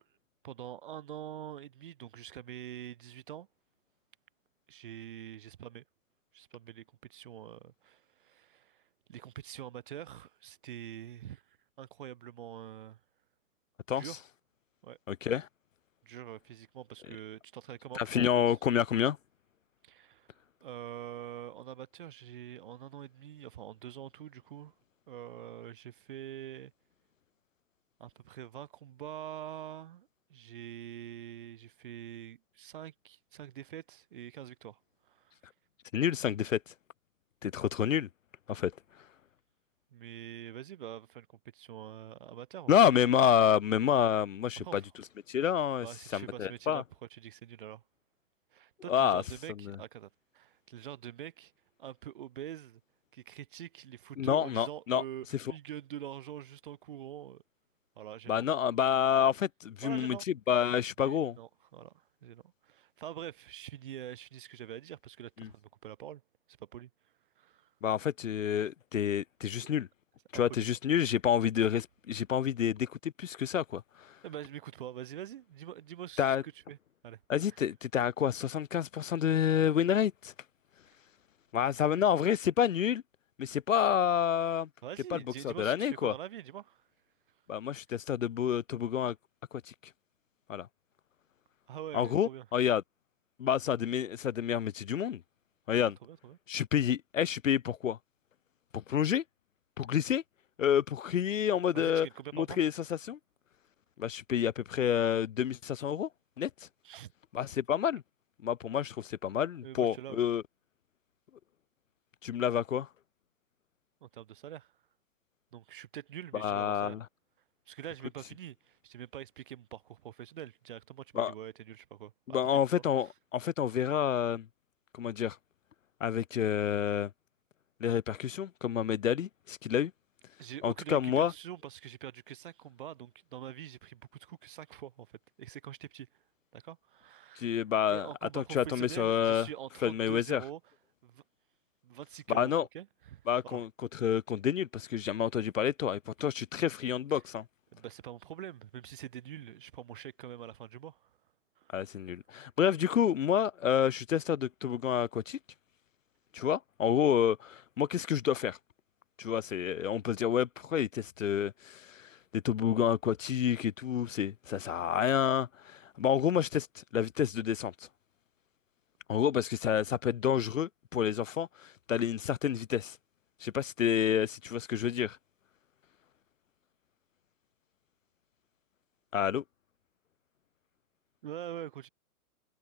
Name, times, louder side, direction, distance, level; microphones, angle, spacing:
voice 1, 0.4-3.5 4.7-5.8 6.3-8.8 9.1-13.0 14.0-14.2 14.8-15.0 16.0-18.6 19.8-20.3 20.6-24.7 25.1-26.7 28.0-35.3 39.9-42.9 44.6-44.9 45.8-46.8 47.1-47.8 48.5-51.5 51.8-52.8 53.1-57.4 58.0-58.4 59.8-60.2 61.0-66.2 66.6-66.9 67.4-67.7 69.6-69.7 70.3-70.7 74.2-76.8 77.0-77.2 77.5-77.6 84.8-86.9 91.7-92.4 96.0-96.4 101.7-102.7 106.8-107.1 109.6-110.2 114.0-114.7 115.5-117.0 117.7-122.4 123.0-123.1 130.4-136.1 136.5-137.6 137.9-140.6 141.0-141.2 141.8-143.7 147.7-151.1 151.6-152.0 181.2-181.9, right 11 dB, 35° right, 1.8 m, -45 dB
voice 2, 15.1-15.5 17.9-19.2 35.9-36.7 37.4-38.1 38.5-38.7 42.7-44.8 45.3-45.9 46.1-46.8 48.9-49.2 49.6-49.8 54.2-55.0 58.3-60.2 60.5-61.3 65.4-65.5 67.8-69.9 70.3-73.8 76.2-76.4 77.3-80.3 81.5-83.0 83.4-84.7 85.1-85.2 85.4-86.1 87.5-89.1 90.5-90.7 91.9-92.8 93.4-95.2 95.7-95.9 96.5-98.0 98.7-99.2 99.8-100.2 100.6-102.1 102.3-103.2 104.0-106.1 106.4-106.5 107.3-108.0 108.4-110.4 112.2-112.9 116.3-117.0 121.1-121.3 122.3-124.4 124.9-125.4 126.0-127.1 127.8-129.9 130.6-131.3 137.4-138.1 138.4-139.5 139.8-140.4 142.3-142.6 143.3-147.4 151.7-155.4 156.3-158.6 159.2-167.7 169.1-173.0 173.4-175.2 179.1-179.4, left 9 dB, 55° left, 1.0 m, -29 dB
hypercardioid pair, 170°, 46 cm